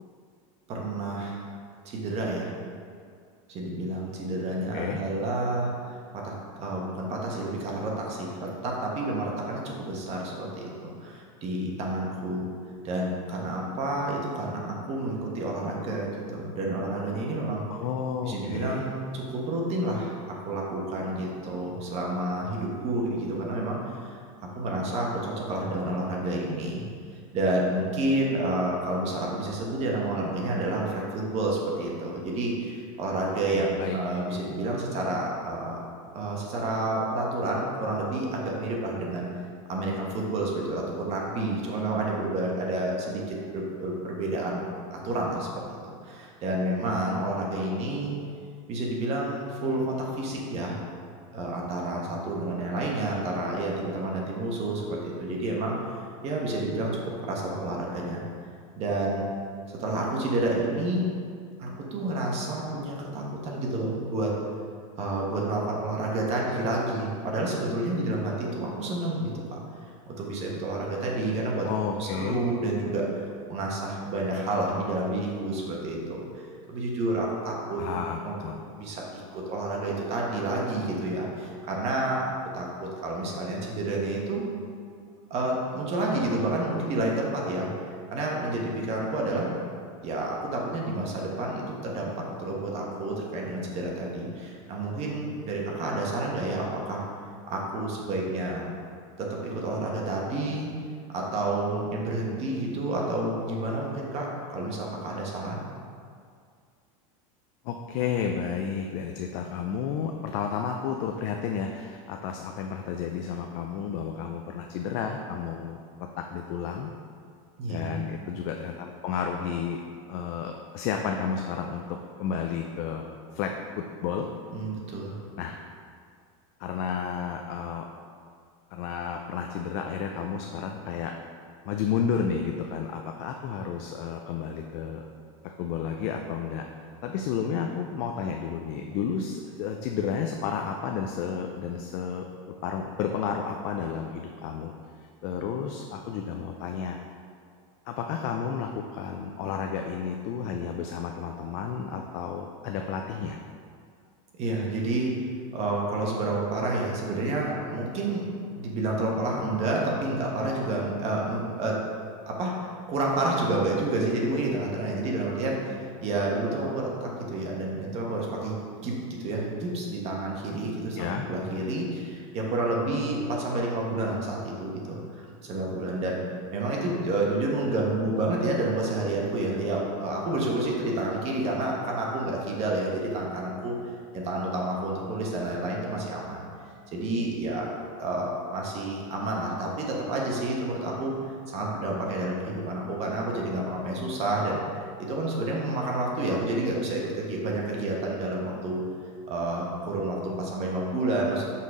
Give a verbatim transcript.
pernah cedera ya, bisa dibilang cederanya Oke. adalah patah eee, bukan patah sih, lebih ke arah retak sih, retak tapi memang retakannya cukup besar seperti itu, di tanganku. Dan karena apa, itu karena aku mengikuti olahraga gitu, dan olahraganya ini memang bisa Oh, oke. dibilang cukup rutin lah aku lakukan gitu, selama hidupku gitu. Karena memang aku ngerasa aku cocok kalau dengan olahraga ini. Dan mungkin, eee, kalau misal aku bisa sebut ya nama olahraganya adalah flag football seperti itu. Jadi olahraga yang, Baik. eee, bisa dibilang secara, eee eee, secara peraturan kurang lebih agak mirip lah dengan American football seperti itu ataupun rugby, cuma memang ada berba ada sedikit ber ber perbedaan aturan lah seperti itu. Dan memang olahraga ini bisa dibilang full kontak fisik ya, eee, antara satu dengan yang lainnya, antara ya tim teman dan tim musuh seperti itu. Jadi emang ya bisa dibilang cukup keras lah olahraganya. Dan setelah aku cedera ini, aku tuh ngerasa punya ketakutan gitu loh buat, eee, buat melakukan olahraga tadi lagi. Padahal sebetulnya di dalam hati tuh aku seneng gitu Kak, untuk bisa ikut olahraga tadi, karena buat aku Oke. seru dan juga mengasah banyak hal lah di dalam diriku seperti itu. Tapi jujur aku takut Paham untuk paham. bisa ikut olahraga itu tadi lagi gitu ya, karena aku takut kalau misalnya cederanya itu, eee, muncul lagi gitu, bahkan mungkin di lain tempat ya. Karena yang menjadi pikiranku adalah, ya aku takutnya di masa depan itu terdampak gitu loh buat aku terkait dengan cedera tadi. Nah mungkin dari Kakak ada saran nggak ya, apakah aku sebaiknya tetap ikut olahraga tadi, atau mungkin berhenti gitu, atau gimana mungkin Kak, kalau misal Kakak ada saran? Oke, baik. Dari cerita kamu, pertama-tama aku turut prihatin ya atas apa yang pernah terjadi sama kamu, bahwa kamu pernah cedera, kamu retak di tulang, dan Iya. itu juga ternyata mempengaruhi, eee, kesiapan kamu sekarang untuk kembali ke flag football. Mmm, betul. Nah, karena, eee, karena pernah cedera akhirnya kamu sekarang kayak maju mundur nih gitu kan, apakah aku harus, eee, kembali ke flag football lagi atau enggak? Tapi sebelumnya aku mau tanya dulu nih, dulu s eee, cederanya separah apa dan se dan separuh berpengaruh apa dalam hidup kamu? Terus aku juga mau tanya, apakah kamu melakukan olahraga ini tuh hanya bersama teman-teman atau ada pelatihnya? Iya, jadi, eee, kalau seberapa parah ya, sebenarnya mungkin dibilang terlalu parah enggak, tapi nggak parah juga, eee eee, apa, kurang parah juga enggak juga sih, jadi mungkin di tengah-tengah. Jadi dalam artian, ya dulu tuh aku retak gitu ya, dan itu aku harus pakai gips gitu ya, gips di tangan kiri gitu sama Ya? sebelah kiri, ya kurang lebih empat sampai lima bulan saat itu gitu, selama bulan. Dan memang itu, eee, jujur mengganggu banget ya dalam keseharianku ya. Ya, eee, aku bersyukur sih itu di tangan kiri, karena kan aku nggak kidal ya, jadi tangan kananku, yang tangan utamaku untuk nulis dan lain-lain itu masih aman. Jadi ya, eee, masih aman lah, tapi tetep aja sih itu menurut aku sangat berdampak ya dalam kehidupan aku, karena aku jadi nggak mau main susah, dan itu kan sebenarnya memakan waktu ya, jadi nggak bisa ikut kegi banyak kegiatan dalam waktu, eee, kurun waktu empat sampai lima bulan. Terus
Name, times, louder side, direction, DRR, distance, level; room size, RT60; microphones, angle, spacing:
voice 1, 0.7-1.5 1.8-2.5 3.5-5.7 6.1-12.5 12.8-17.6 18.2-24.2 24.5-26.9 27.3-33.7 33.9-35.8 36.1-39.3 39.7-45.6 46.0-48.1 48.7-50.8 51.3-55.8 56.2-58.2 58.8-59.2 59.7-61.1 61.6-64.3 65.0-69.6 70.1-71.7 72.0-73.1 73.5-77.8 78.2-78.3 78.7-84.4 85.3-89.5 90.0-92.1 92.4-97.0 97.5-98.7 99.2-100.7 101.1-105.6 117.6-118.0 124.5-125.2 154.4-155.1 155.5-158.3 158.6-161.8 162.3-162.5 162.9-165.7 166.0-183.9 184.1-186.5 186.9-187.7 188.0-191.1 191.5-198.8 199.3-201.5, right 2 dB, 35° right, -2 dB, 1.2 m, -29 dB
voice 2, 17.7-18.8 33.5-34.0 71.6-72.4 77.8-78.7 107.6-115.8 116.2-116.9 117.7-119.8 120.1-123.1 123.3-124.3 125.4-125.6 126.6-127.9 128.7-131.1 131.6-135.0 135.4-136.7 137.0-142.2 142.6-144.7 145.2-147.0 147.9-153.4 171.0-171.3, left 7 dB, 50° left, 3 dB, 0.4 m, -31 dB
5.6 x 3.9 x 4.8 m, 2.2 s
supercardioid pair, 140°, 18 cm